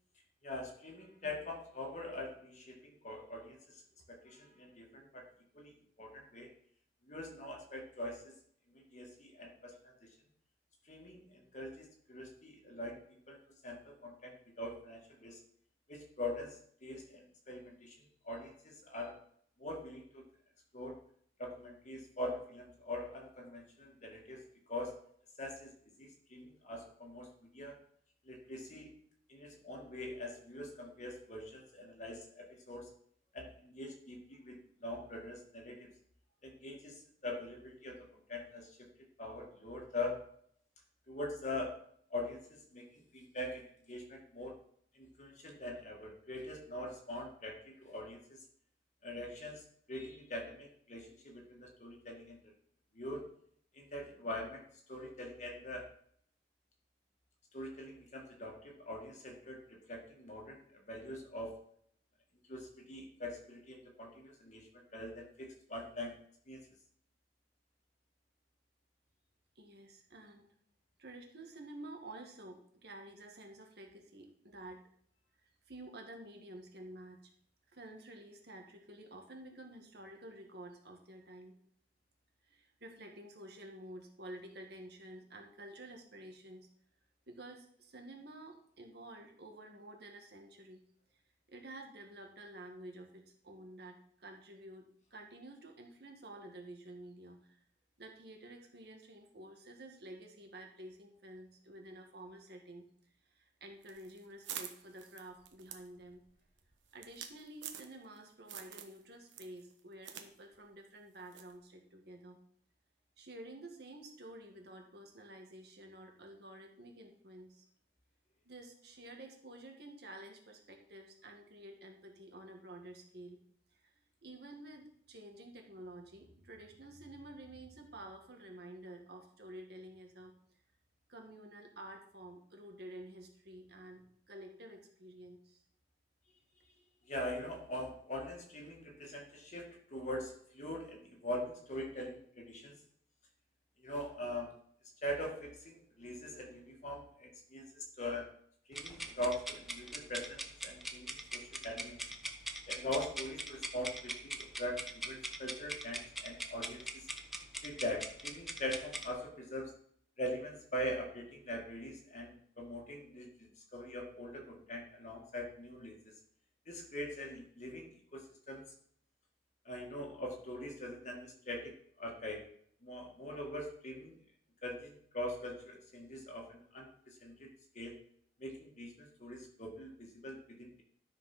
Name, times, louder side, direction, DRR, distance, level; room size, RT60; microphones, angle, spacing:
voice 1, 0.4-3.8 4.1-5.3 5.5-6.5 7.0-8.3 8.7-10.1 10.8-13.0 13.3-15.4 15.9-19.2 19.6-20.2 20.7-21.0 21.4-25.0 25.4-25.7 26.0-27.7 28.3-28.9 29.3-32.9 33.3-35.9 36.4-38.9 39.2-40.3 41.1-41.8 42.1-44.6 44.9-48.4 49.0-52.4 52.9-53.3 53.7-55.9 57.5-61.6 62.5-66.2 66.5-66.6 137.1-142.8 143.8-144.5 145.0-148.3 148.7-152.0 152.7-157.1 157.6-159.7 160.2-166.0 166.7-168.6 169.7-172.4 172.8-174.2 174.6-178.0 178.4-180.8, left 1 dB, 40° left, 2 dB, 1.7 m, -43 dB
voice 2, 69.6-70.5 71.0-74.8 75.7-77.3 77.7-81.6 82.5-86.7 87.3-90.8 91.5-97.6 98.0-102.8 103.3-106.2 106.9-112.4 113.2-117.7 118.5-123.4 123.7-123.9 124.2-130.3 131.1-134.0 134.3-135.6, right 1 dB, 60° right, 2 dB, 2.0 m, -51 dB
sound 1, 103.8-108.2 108.5-109.0 109.3-110.3 110.5-110.6 111.3-111.6, right 9 dB, 85° right, 1.2 m, -47 dB
sound 2, 148.7-159.1, right 1 dB, ahead, 0.9 m, -42 dB
13.0 x 5.0 x 5.9 m, 0.63 s
head